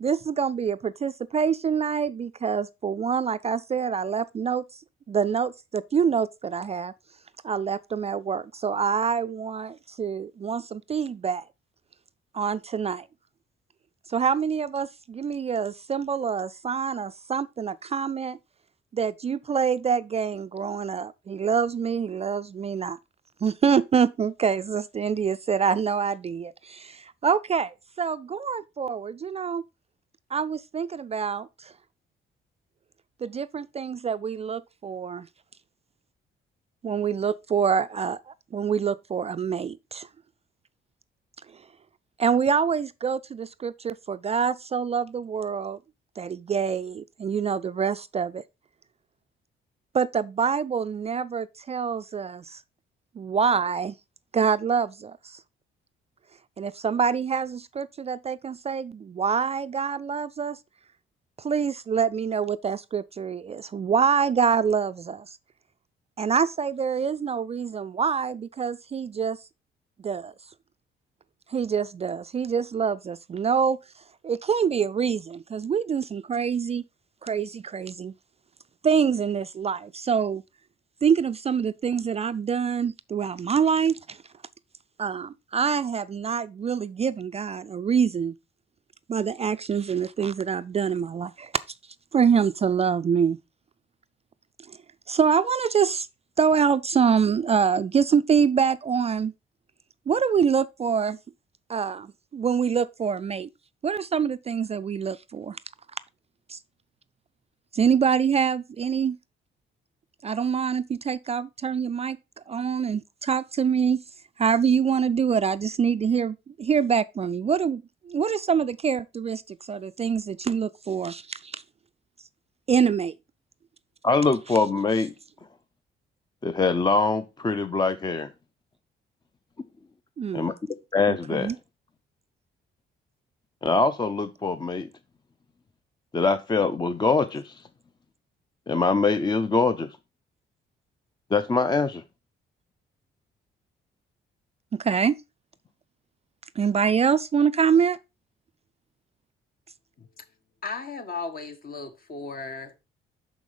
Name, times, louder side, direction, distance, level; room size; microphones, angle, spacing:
voice 1, 0.0-4.8 5.1-6.9 7.4-11.4 12.3-13.1 14.1-18.4 18.9-23.0 23.4-29.6 30.3-31.7 33.2-35.3 36.8-40.1 42.2-45.8 46.2-48.4 49.9-52.6 53.2-54.0 54.3-55.4 56.6-60.6 61.4-65.4 66.2-69.4 70.0-70.3 71.5-73.8 74.2-76.8 77.2-78.1 78.8-80.4 81.0-84.2 85.0-88.3 89.1-91.5 92.1-93.4 94.7-94.8 95.1-96.1 96.4-99.3 100.1-101.2 101.7-103.5 103.8-105.6 106.5-106.6 107.7-109.2 110.2-112.2 112.5-114.0 114.4-121.6 122.7-123.1 130.2-130.5 131.1-131.6 144.7-145.2 146.6-148.0, right 6 dB, 30° right, 0.3 m, -25 dB
voice 2, 124.0-125.1 126.4-128.3 130.3-131.5 133.6-134.9 136.1-137.7 138.7-139.9 141.3-142.0, left 3 dB, 20° left, 0.5 m, -23 dB
voice 3, 150.6-152.8, left 4 dB, 45° left, 1.5 m, -35 dB
6.3 x 5.3 x 4.9 m
cardioid pair, 90°, 20 cm